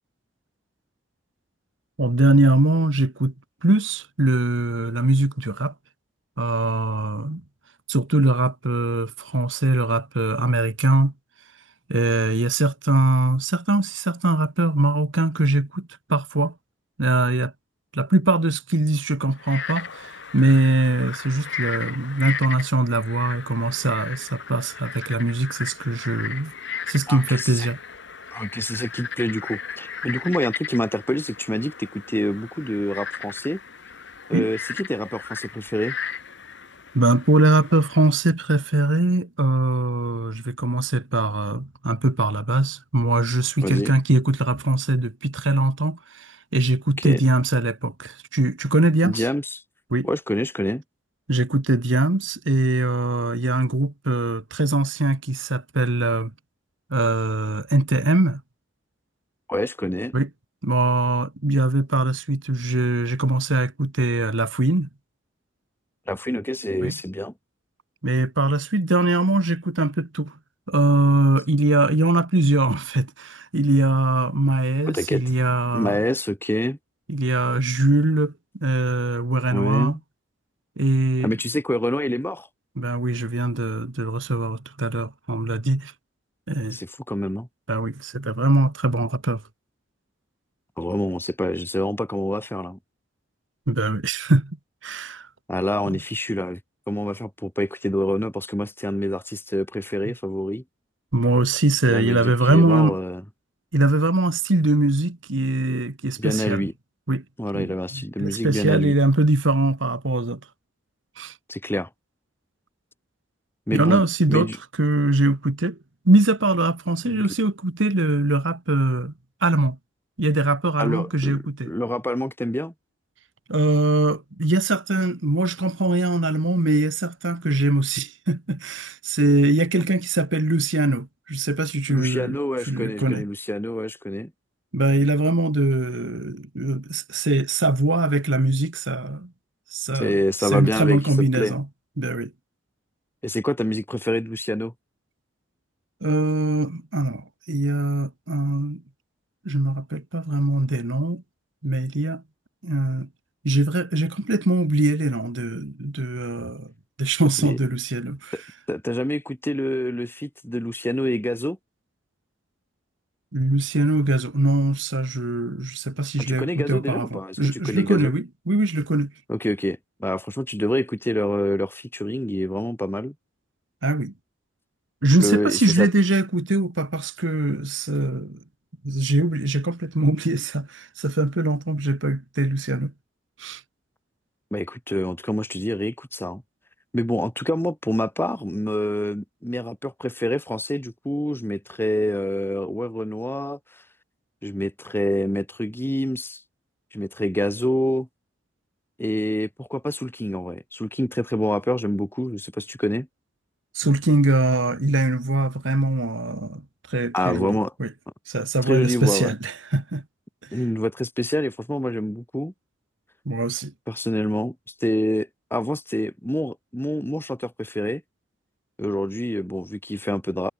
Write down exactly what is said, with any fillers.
Bon, dernièrement, j'écoute plus le, la musique du rap, euh, surtout le rap euh, français, le rap euh, américain. Euh, Il y a certains, certains aussi certains rappeurs marocains que j'écoute parfois. Euh, il y a, la plupart de ce qu'ils disent, je comprends pas, mais c'est juste le- l'intonation de la voix et comment ça, ça passe avec la musique, c'est ce que je, c'est ce qui Ah, me ok, fait c'est ça. plaisir. Ok, c'est ça qui te plaît du coup. Mais du coup, moi, il y a un truc qui m'a interpellé, c'est que tu m'as dit que tu écoutais beaucoup de rap français. Oui. Euh, c'est qui tes rappeurs français préférés? Ben, pour les rappeurs français préférés, euh, je vais commencer par euh, un peu par la base. Moi, je suis Vas-y. quelqu'un qui écoute le rap français depuis très longtemps et j'écoutais Ok. Diams à l'époque. Tu, tu connais Diams? Diams? Oui. Ouais, je connais, je connais. J'écoutais Diams et euh, il y a un groupe euh, très ancien qui s'appelle euh, euh, N T M. Ouais, je connais. Oui. Bon, il y avait par la suite, je- j'ai commencé à écouter euh, La Fouine. La Fouine, ok, c'est Oui. c'est bien. Mais par la suite, dernièrement, j'écoute un peu de tout. Euh, il y a, il y en a plusieurs en fait. Il y a Oh, Maes, il t'inquiète. y a, Maes, ok. il y a Jules, euh, Ouais. Werenoi, Ah, et mais tu sais quoi, Renoir, il est mort. ben oui, je viens de, de le recevoir tout à l'heure, on me l'a dit. Et, C'est fou quand même, hein. ben oui, c'était vraiment un très bon rappeur. Vraiment, on sait pas, je sais vraiment pas comment on va faire là. Ben oui. Ah là, on est fichu là. Comment on va faire pour pas écouter de Renault? Parce que moi, c'était un de mes artistes préférés, favoris. Moi aussi, Et là, c'est, il avait depuis qu'il est vraiment un, mort, euh, il avait vraiment un style de musique qui est, qui est bien à spécial. lui. Oui, Voilà, il qui avait un style de qui est musique bien à spécial, il est lui. un peu différent par rapport aux autres. C'est clair. Il Mais y en a bon, aussi mais du... d'autres que j'ai écoutés. Mis à part le rap français, j'ai aussi écouté le, le rap euh, allemand. Il y a des rappeurs Ah, allemands le, que j'ai écoutés. le rap allemand que t'aimes bien? Euh, il y a certains, moi je comprends rien en allemand, mais il y a certains que j'aime aussi. C'est, il y a quelqu'un qui s'appelle Luciano. Je ne sais pas si tu, Luciano, ouais, tu je le connais, je connais connais. Luciano, ouais, je connais. Ben, il a vraiment de, euh, c'est sa voix avec la musique, ça, ça, C'est, ça c'est va une bien très bonne avec, ça te plaît. combinaison. Ben oui. Et c'est quoi ta musique préférée de Luciano? Euh, alors, il y a un, je me rappelle pas vraiment des noms, mais il y a, euh, j'ai vrai, j'ai complètement oublié les noms de, de, euh, des chansons de Mais Luciano. t'as t'as jamais écouté le, le feat de Luciano et Gazo? Luciano Gazo, non, ça, je, je sais pas si Ah, je tu l'ai connais écouté Gazo déjà ou auparavant. pas? Est-ce que Je, tu je le connais connais, Gazo? oui, oui, oui, je le connais. Ok, ok. Bah, franchement, tu devrais écouter leur, euh, leur featuring, il est vraiment pas mal. Ah oui. Je ne sais pas Le, si c'est je l'ai ça. déjà écouté ou pas parce que ça- j'ai oublié, j'ai complètement oublié ça. Ça fait un peu longtemps que j'ai pas écouté Luciano. Bah écoute, euh, en tout cas, moi je te dis, réécoute ça, hein. Mais bon, en tout cas, moi, pour ma part, me- mes rappeurs préférés français, du coup, je mettrais euh, ouais, Renoir, je mettrais Maître Gims, je mettrais Gazo, et pourquoi pas Soul King en vrai. Soul King, très très bon rappeur, j'aime beaucoup, je sais pas si tu connais. Soul King, euh, il a une voix vraiment euh, très, très Ah, jolie. vraiment, Oui, sa, sa voix, très elle est jolie voix, ouais. spéciale. Une voix très spéciale, et franchement, moi j'aime beaucoup, Moi aussi. personnellement. C'était, avant, c'était mon, mon, mon chanteur préféré. Et aujourd'hui, euh, bon, vu qu'il fait un peu de rap,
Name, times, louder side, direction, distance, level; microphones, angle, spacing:
voice 1, 2.0-3.3 3.6-5.7 6.4-7.4 7.9-11.1 11.9-16.5 17.0-17.5 17.9-26.5 26.9-27.8 34.3-34.5 36.9-49.3 49.9-50.1 51.3-56.3 56.9-58.4 60.1-60.3 60.6-64.9 66.8-66.9 68.0-70.3 70.7-76.0 77.1-78.3 78.6-79.9 80.8-81.3 82.8-85.9 86.5-86.8 87.7-89.4 93.7-94.6 94.8-95.3 95.9-96.0 101.1-103.0 103.7-106.7 107.1-107.2 107.5-110.4 111.2-111.3 113.7-114.5 114.8-115.8 116.0-119.1 119.4-119.8 120.2-121.7 123.5-132.4 132.7-133.3 134.7-139.3 139.7-141.6 142.0-142.3 146.0-148.8 149.4-151.2 151.6-152.2 152.6-153.1 153.4-156.7 157.0-158.3 163.3-169.1 173.8-174.1 175.0-178.4 178.8-182.9 183.4-183.6 203.7-206.6 206.9-207.9 208.3-210.0 213.2-213.7, right 2 dB, 75° right, 1.6 m, -22 dB
Frog, 19.3-38.1, left 7 dB, 65° left, 2.9 m, -35 dB
voice 2, 27.1-27.7 28.3-33.6 34.3-35.9 43.6-43.9 47.0-47.2 49.0-49.6 50.0-50.8 59.5-60.1 66.1-67.3 74.9-75.2 75.7-76.8 79.5-80.0 81.2-82.5 86.7-87.5 90.8-92.8 95.5-96.6 96.9-100.6 101.9-103.2 106.2-106.7 107.4-108.9 111.5-111.9 113.7-114.0 114.3-114.6 117.0-117.3 120.8-121.4 121.7-122.7 131.9-134.3 139.9-141.5 143.2-144.7 157.4-157.6 158.3-158.4 158.7-161.6 166.2-168.1 169.3-173.1 175.2-175.9 184.5-186.4 186.9-193.6 194.4-196.4 196.9-198.1 199.0-203.1 207.1-207.7 208.7-209.3 210.5-212.5 213.9-214.5 214.8-218.0 218.8-220.5, equal, 10° left, 4.9 m, -26 dB
head